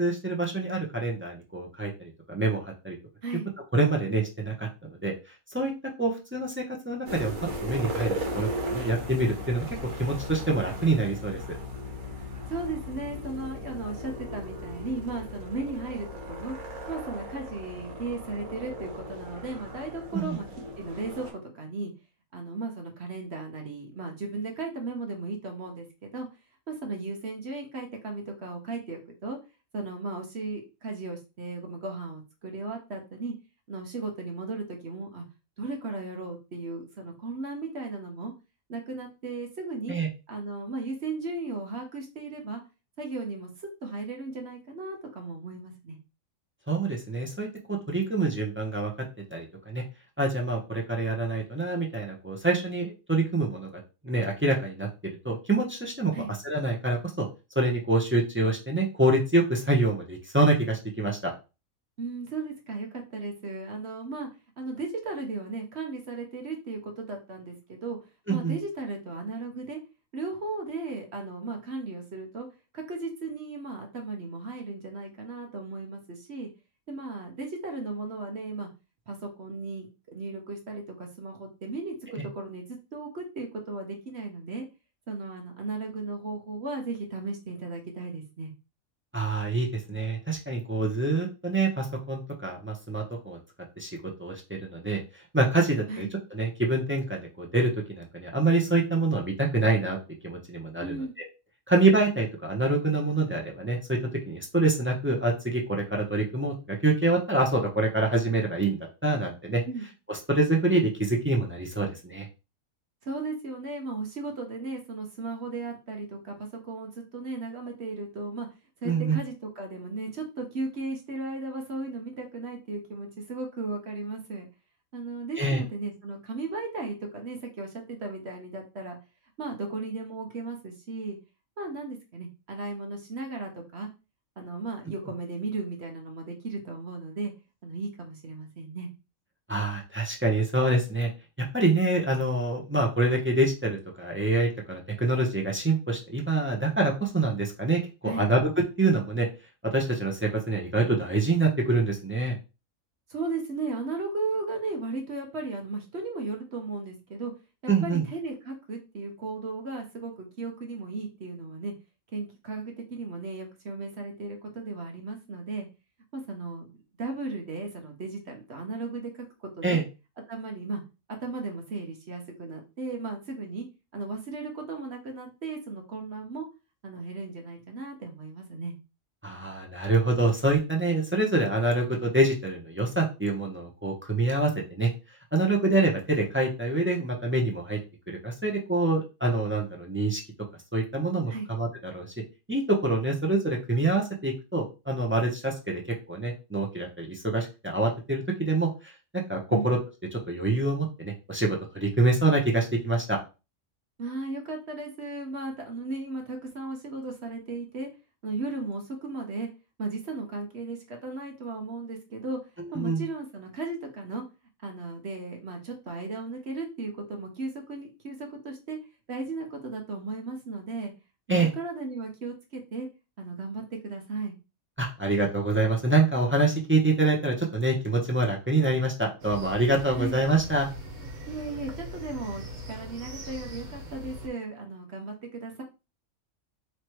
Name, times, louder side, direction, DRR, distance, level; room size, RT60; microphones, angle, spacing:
voice 1, 0.0-3.0 3.7-4.7 5.0-5.1 5.5-5.7 6.0-7.3 7.6-9.7 10.0-11.4 20.1-20.4 39.9-40.1 46.7-48.9 49.3-49.8 50.2-53.7 54.0-54.9 55.2-56.1 56.4-57.3 57.5-61.3 68.3-68.6 82.1-82.3 89.1-93.4 93.8-93.9 94.2-95.0 95.3-96.1 96.3-100.0 100.2-100.9 101.7-104.0 104.3-109.6 110.1-112.3 118.8-119.2 125.4-125.6 139.5-141.1 141.5-147.8 148.2-148.5 148.8-149.3 149.7-152.4 157.7-158.0 169.6-169.8 179.2-184.9 185.3-187.8 188.1-190.2 190.7-192.1 192.5-195.8 196.1-198.7 199.3-199.8 200.1-203.2 212.6-213.0 221.3-221.5 224.8-230.7, right 2 dB, 10° right, 0 dB, 0.8 m, -26 dB
sound 1, 7.1-21.3, equal, 70° right, 1.6 m, -37 dB
voice 2, 12.5-16.5 16.9-20.5 20.8-21.9 22.3-26.3 26.7-29.4 29.7-33.3 33.7-35.2 35.6-38.3 38.7-40.0 40.3-42.6 43.0-46.0 56.1-56.3 62.0-64.3 64.6-68.0 68.3-69.8 70.1-72.5 72.7-76.5 76.9-78.7 79.1-84.6 85.1-88.5 95.9-96.1 100.8-101.1 109.7-109.9 113.0-118.5 118.8-124.5 124.9-129.0 129.4-131.2 131.6-133.9 134.4-137.3 137.6-138.9 148.0-148.3 153.1-157.3 157.8-161.7 162.1-165.7 166.1-169.8 170.3-170.8 171.2-173.7 173.9-176.5 176.8-178.7 191.3-191.5 199.5-199.7 204.0-207.9 208.2-209.5 209.8-212.4 212.7-214.2 214.6-218.8 219.1-220.9 221.3-222.9 223.2-224.3 230.0-230.2 231.3-235.6, right 3 dB, 55° right, 3 dB, 1.1 m, -35 dB
sound 2, 229.2-234.3, equal, 85° right, 1.4 m, -41 dB
3.2 x 3.1 x 4.4 m, 0.29 s
omnidirectional pair, 1.4 m